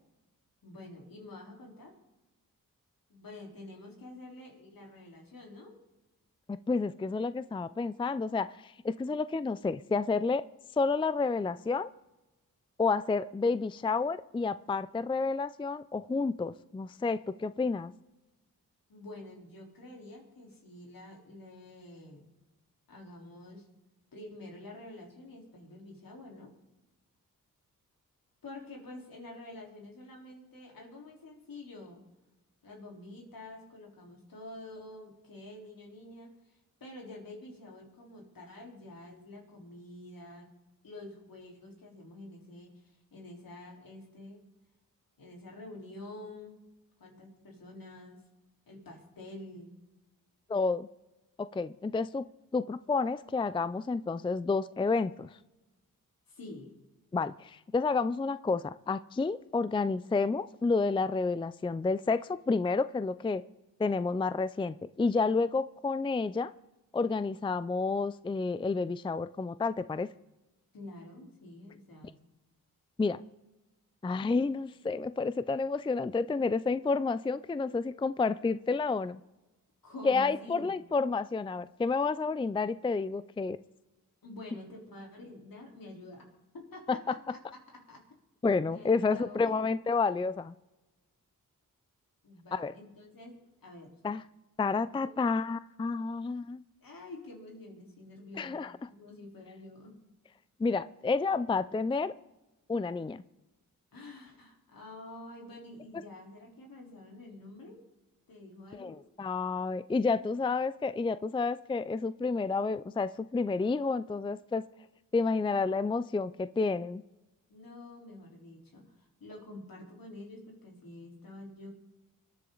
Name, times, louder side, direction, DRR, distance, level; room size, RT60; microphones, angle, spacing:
voice 1, 0.6-2.0 3.1-5.8 18.9-22.3 22.9-23.7 24.1-26.5 28.4-32.0 32.6-40.5 40.8-42.8 43.1-44.4 45.2-46.6 47.0-48.2 48.7-49.8 56.3-56.7 70.7-72.2 79.8-80.8 84.2-88.0 88.7-89.7 92.2-93.9 95.0-95.1 96.8-100.0 103.9-107.9 108.3-109.1 117.5-121.7, left 2 dB, 75° left, -1 dB, 3.9 m, -48 dB
voice 2, 6.5-10.4 10.8-11.9 12.8-17.9 50.5-50.9 51.4-52.3 52.5-55.3 57.1-63.4 63.8-66.5 66.9-70.1 73.0-73.2 74.0-79.2 80.0-83.6 86.9-87.1 88.4-90.5 92.5-92.7 94.0-94.2 94.6-96.6 98.4-98.7 100.6-102.1 102.7-103.2 108.7-114.7 115.1-117.0, left 4 dB, 15° left, 15 dB, 0.4 m, -30 dB
24.5 x 10.0 x 3.9 m, 1.1 s
cardioid pair, 65°, 34 cm